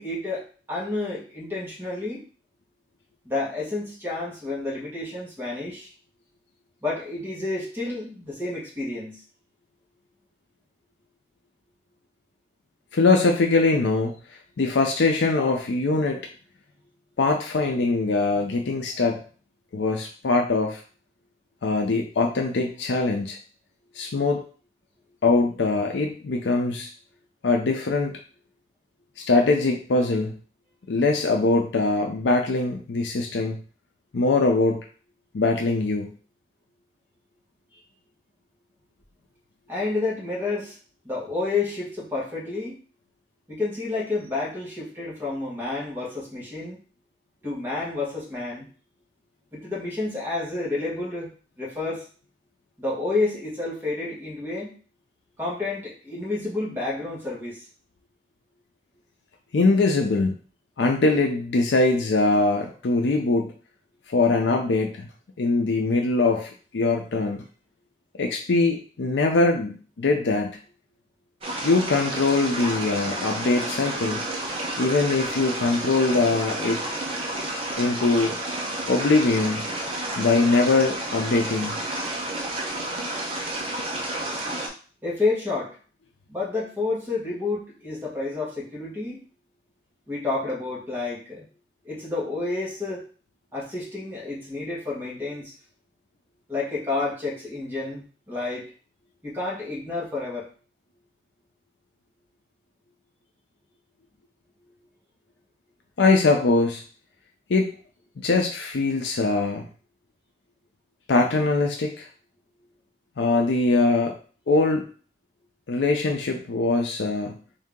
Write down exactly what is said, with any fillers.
it uh, unintentionally the essence chance when the limitations vanish, but it is uh, still the same experience. Philosophically, no. The frustration of unit pathfinding, uh, getting stuck, was part of uh, the authentic challenge. Smooth out, uh, it becomes a different strategic puzzle, less about uh, battling the system, more about battling you. And that mirrors the O A shifts perfectly. We can see like a battle shifted from a man versus machine to man versus man, with the missions as a reliable refers. The O S itself faded into a competent, invisible background service. Invisible until it decides uh, to reboot for an update in the middle of your turn. X P never did that. You control the uh, update cycle even if you control uh, it into oblivion by never updating. A fair shot, but that forced reboot is the price of security we talked about. Like it's the O S assisting it's needed for maintenance, like a car checks engine light. You can't ignore forever. I suppose it just feels uh, paternalistic. Uh, the uh, old relationship was uh,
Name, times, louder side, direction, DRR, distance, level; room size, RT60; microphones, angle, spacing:
voice 1, 0.0-2.2 3.2-5.9 6.8-9.2 39.7-40.8 41.0-42.8 43.5-46.8 47.4-48.7 49.5-51.3 51.6-52.1 52.8-54.7 55.4-57.7 85.0-85.7 86.3-89.2 90.1-91.4 91.8-93.1 93.5-95.5 96.5-98.7 99.2-100.5, left 3 dB, 10° right, -5 dB, 1.3 m, -30 dB
voice 2, 12.9-14.2 14.6-16.2 17.2-19.2 19.7-20.8 21.6-23.4 24.0-24.4 25.2-26.9 27.4-28.2 29.3-30.4 30.9-33.6 34.1-34.8 35.3-36.1 59.5-60.3 60.8-63.5 64.1-65.1 65.4-67.4 68.2-70.6 71.6-74.2 74.8-76.8 77.8-78.3 78.9-79.6 80.2-81.8 106.0-106.8 107.5-107.7 108.2-109.6 111.1-112.1 113.2-114.2 114.5-114.8 115.7-117.4, left 3 dB, 80° left, 2 dB, 0.5 m, -22 dB
sound 1, 71.4-84.7, right 1 dB, 30° right, 0.8 m, -31 dB
3.7 x 2.7 x 3.6 m, 0.39 s
head